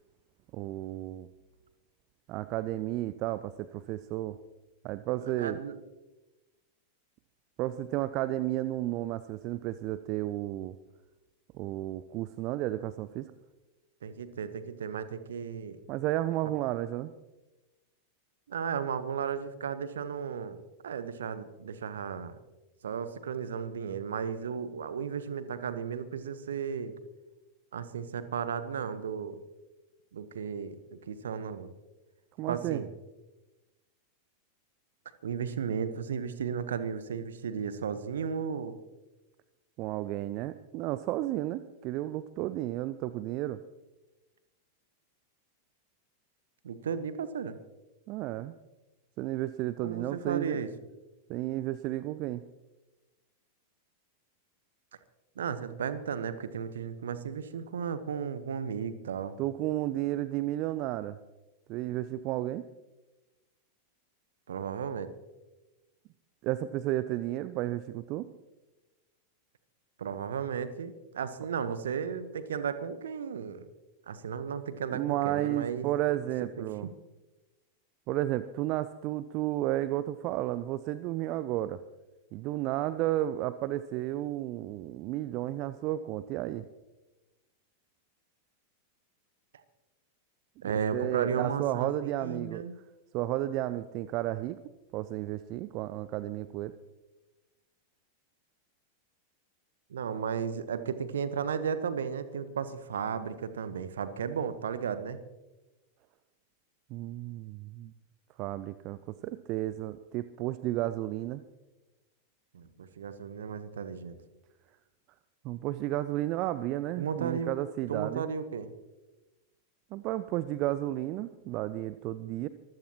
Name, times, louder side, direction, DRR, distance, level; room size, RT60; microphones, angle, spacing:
voice 1, 0.5-1.3 2.3-4.4 4.8-5.6 7.6-10.8 11.5-13.3 15.9-17.1 32.4-32.8 39.8-43.6 48.1-48.5 49.2-50.6 51.3-52.4 59.4-61.2 61.7-62.7 66.4-68.3 74.9-76.9 78.1-81.8 82.3-86.6 90.6-92.6 93.1-94.6 94.9-96.7 106.9-107.9 108.4-111.4 115.4-118.2 119.9-122.5, right 15 dB, 40° right, 15 dB, 0.5 m, -32 dB
voice 2, 5.2-5.8 14.0-15.8 18.5-20.6 20.8-22.4 22.8-27.0 27.7-29.4 30.1-31.7 32.5-32.9 35.2-38.8 46.6-47.6 49.8-50.7 55.4-59.3 64.5-65.1 70.0-73.7 74.1-75.9 76.6-76.9 90.6-92.7 99.9-105.2 112.5-114.2 117.0-117.5 117.9-118.7, right 7 dB, 65° right, 13 dB, 1.1 m, -34 dB
24.0 x 15.5 x 3.0 m, 1.1 s
figure-of-eight pair, 90°, 0 cm